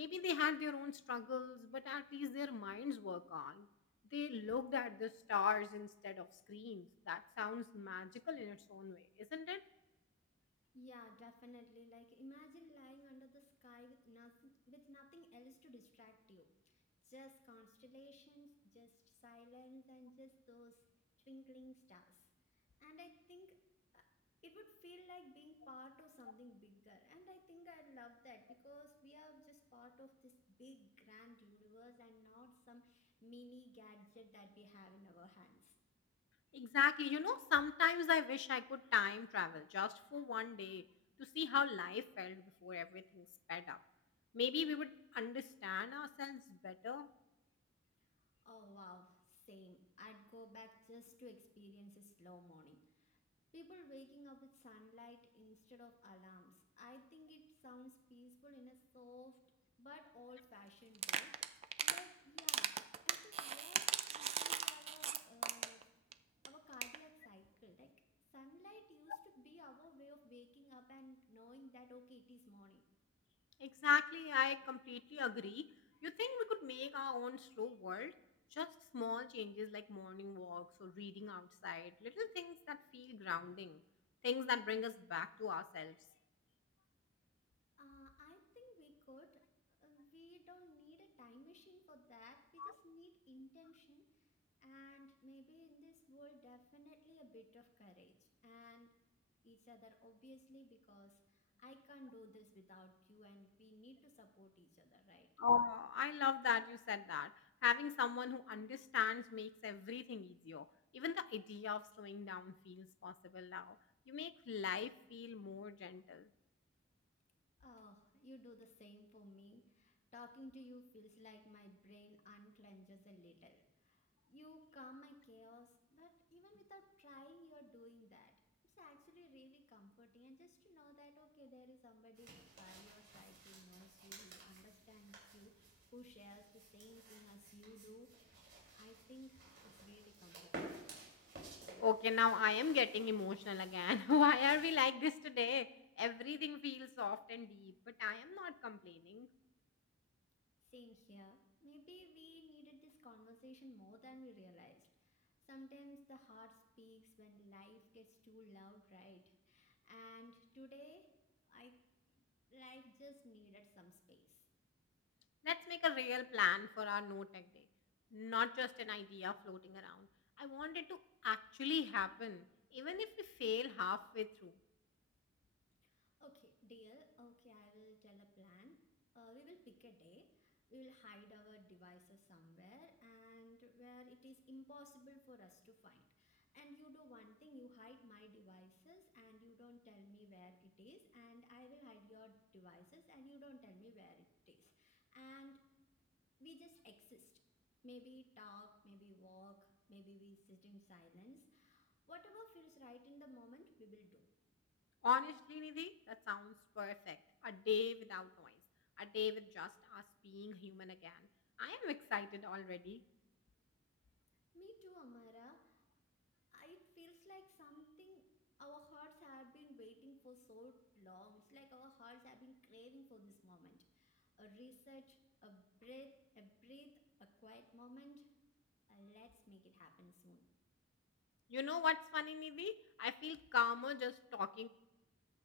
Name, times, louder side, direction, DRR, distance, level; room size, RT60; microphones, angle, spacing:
voice 1, 0.0-3.7 4.1-9.6 36.5-40.8 41.2-43.8 44.3-47.1 73.6-75.7 76.0-78.1 78.6-83.8 84.2-86.0 92.6-92.7 105.4-107.3 107.6-110.7 110.9-113.8 114.1-116.3 141.8-145.7 146.0-149.3 165.4-167.5 168.1-170.1 170.4-172.4 172.7-174.5 205.0-207.2 207.4-208.5 209.0-211.2 211.6-213.0 231.5-234.7, left 7 dB, 80° left, 16 dB, 0.4 m, -39 dB
voice 2, 10.7-20.8 21.3-22.3 22.8-23.6 23.9-24.0 24.4-35.7 48.4-53.2 53.5-59.4 59.8-62.8 63.0-65.8 66.5-67.9 68.3-72.8 87.8-89.4 89.8-94.0 94.6-98.9 99.4-105.3 117.6-128.3 128.8-138.3 138.7-140.6 150.6-161.1 161.5-161.8 162.1-162.2 162.5-164.4 175.8-178.8 179.1-195.6 196.4-197.3 197.8-204.3 214.5-215.8 216.5-218.3 218.6-226.9 227.2-228.3 228.9-230.5, left 1 dB, 40° left, 5 dB, 1.1 m, -59 dB
sound 1, 60.9-62.0 62.4-65.8 66.1-66.2 66.4-66.5 66.7-67.0, right 8 dB, 35° right, 0.3 m, -38 dB
sound 2, 132.2-144.8, right 2 dB, 60° right, 3.3 m, -56 dB
19.5 x 8.2 x 2.5 m, 0.99 s
head